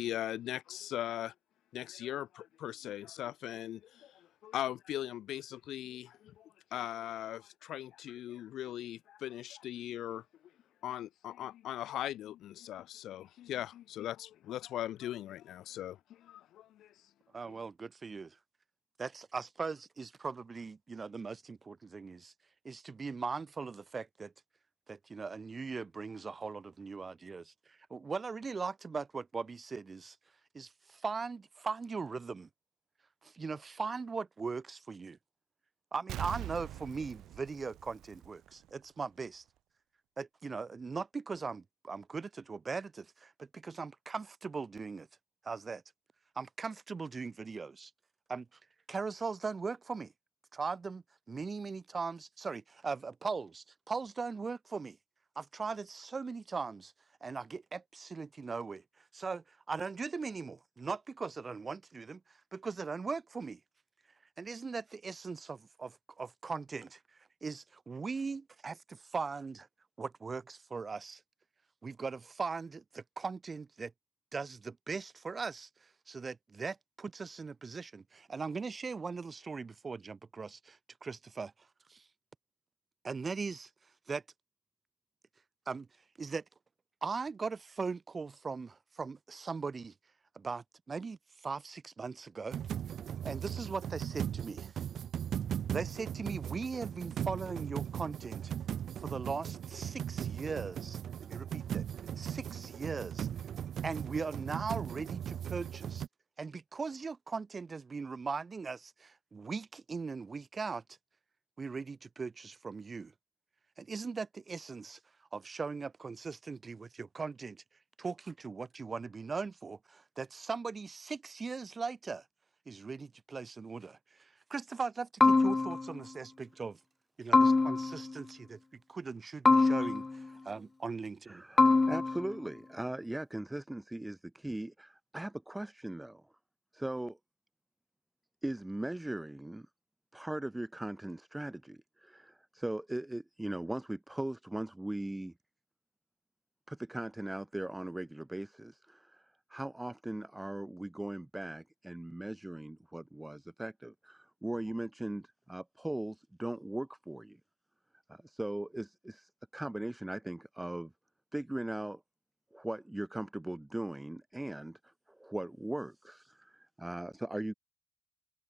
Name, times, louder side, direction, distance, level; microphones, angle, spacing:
voice 1, 0.0-1.3 1.7-10.2 10.8-16.9, left 12 dB, 75° left, 0.8 m, -40 dB
voice 2, 17.3-18.4 19.0-22.3 22.6-24.3 24.9-30.2 30.5-32.5 33.2-35.2 35.9-39.4 40.2-45.1 45.4-45.8 46.3-47.9 48.3-48.6 48.9-50.1 50.5-55.0 55.4-56.9 57.2-63.6 64.4-69.7 70.0-71.2 71.8-73.9 74.3-82.1 83.0-84.2 85.7-85.9 86.2-86.4 87.0-89.9 90.3-92.6 93.2-94.8 95.7-98.5 99.0-103.3 103.8-106.0 106.4-111.0 111.6-113.1 113.8-117.6 118.0-122.3 122.7-126.8 127.2-131.5, right 4 dB, 30° right, 2.8 m, -40 dB
Explosion, 36.1-38.7 39.0-39.1, right 13 dB, 80° right, 2.2 m, -42 dB
sound 1, 92.5-106.1, right 9 dB, 60° right, 1.6 m, -38 dB
sound 2, 125.2-126.0 127.3-128.1 129.4-130.3 131.6-132.4, left 3 dB, 20° left, 1.1 m, -25 dB
voice 3, 131.3-136.2 136.7-137.2 138.4-139.7 140.1-145.3 146.7-157.4 158.1-160.9 161.3-162.0 162.5-167.5, right 1 dB, 10° right, 0.9 m, -39 dB
cardioid pair, 105°, 0 cm